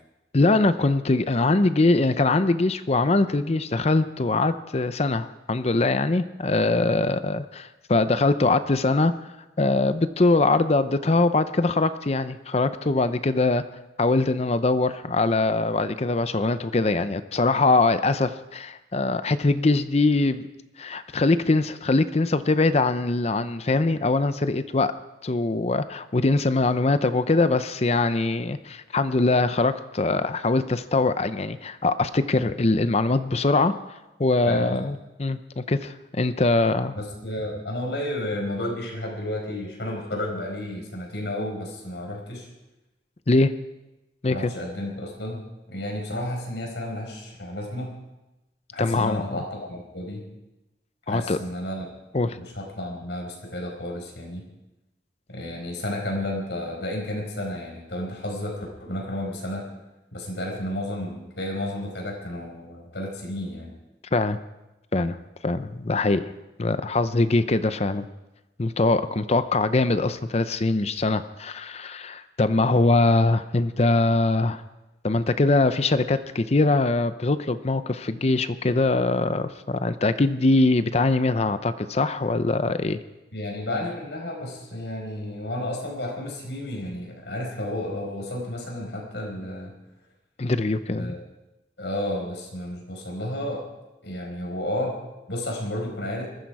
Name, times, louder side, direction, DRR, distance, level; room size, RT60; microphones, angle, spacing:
voice 1, 0.3-9.1 9.6-13.6 14.0-20.5 20.8-24.9 25.2-33.7 34.2-36.9 43.3-43.5 44.2-44.5 48.8-49.2 51.1-51.4 52.1-52.4 64.1-64.4 64.9-65.2 65.4-66.3 66.6-68.1 68.6-74.6 75.0-83.0 90.4-91.1, left 2 dB, 35° left, 12 dB, 0.6 m, -22 dB
voice 2, 34.4-34.8 36.9-42.5 44.3-45.4 45.7-47.9 48.7-50.3 51.1-51.8 52.3-54.4 55.3-59.7 60.1-63.7 83.3-89.7 90.9-91.2 91.8-93.6 94.0-95.0 95.3-96.3, left 1 dB, 80° left, 1 dB, 5.0 m, -32 dB
20.5 x 14.5 x 4.8 m, 1.0 s
head